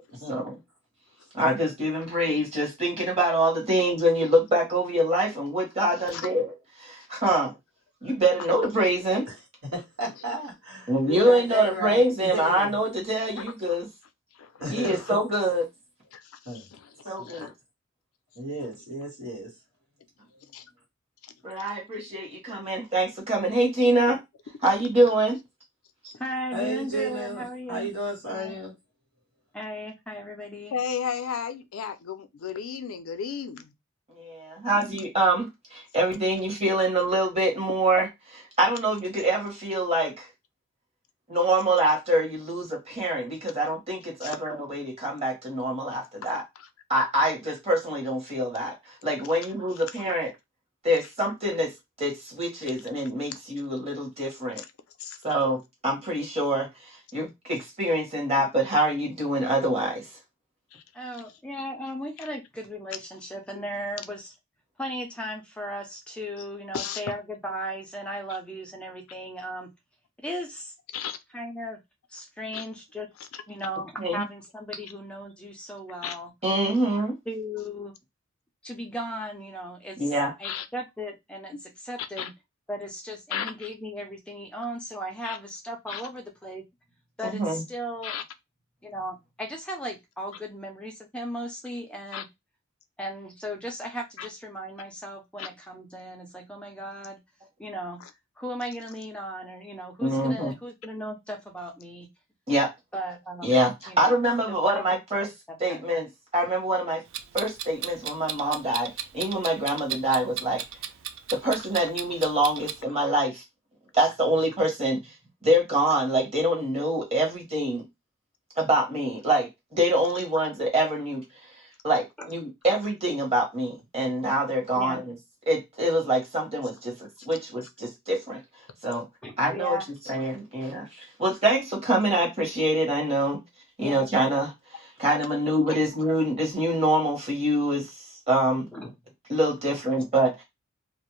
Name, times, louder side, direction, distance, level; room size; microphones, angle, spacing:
voice 1, 1.3-6.5 6.8-7.5 8.0-9.3 10.9-13.9 14.7-15.6 17.0-17.5 21.4-24.2 24.6-25.4 34.2-40.3 41.3-46.4 46.9-48.7 49.0-50.3 50.8-51.7 52.0-54.6 55.2-56.7 57.1-60.0 74.0-74.2 76.4-77.2 80.0-80.3 87.3-87.6 100.0-100.5 102.5-102.7 103.4-105.3 105.6-107.0 107.3-110.6 111.3-113.4 113.9-115.0 115.4-117.8 118.6-121.2 121.8-125.1 125.5-128.4 128.8-129.0 129.4-129.8 130.1-133.4 133.8-134.5 135.0-137.9 138.3-138.7 139.3-140.4, right 1 dB, 30° right, 1.1 m, -25 dB
voice 2, 9.6-12.7 14.6-15.2 16.4-16.6 17.0-17.3 18.3-19.5 20.3-20.4 26.5-28.7, right 1 dB, 80° right, 1.4 m, -33 dB
voice 3, 14.4-15.0 16.1-16.2 16.5-16.9 17.2-17.5 20.5-20.6 30.7-33.7 44.2-44.4 55.0-55.2 60.7-60.8 66.7-67.0 70.9-71.2 72.5-72.6 76.0-76.2 80.4-80.6 82.2-82.3 83.3-83.5 85.2-85.4 85.9-86.0 88.0-88.2 92.1-92.2 94.2-94.3 95.4-95.5, left 7 dB, 75° left, 0.4 m, -33 dB
voice 4, 26.2-27.9 28.3-28.6 29.5-30.8 34.7-35.0 60.9-64.3 64.8-69.7 70.2-70.7 71.3-71.8 72.1-73.1 73.5-76.3 77.3-78.0 78.6-80.1 80.4-82.3 82.7-86.6 87.2-88.2 88.8-92.3 93.0-97.2 97.6-98.0 98.4-102.1 102.9-103.6 103.9-104.2 104.5-104.8 105.2-105.3 105.7-105.8 122.2-122.3 124.8-125.0 129.2-129.9 133.8-134.1 138.7-138.9, equal, 5° left, 0.4 m, -36 dB
Clock, 107.1-112.8, right 9 dB, 65° right, 0.3 m, -34 dB
2.5 x 2.1 x 2.9 m
head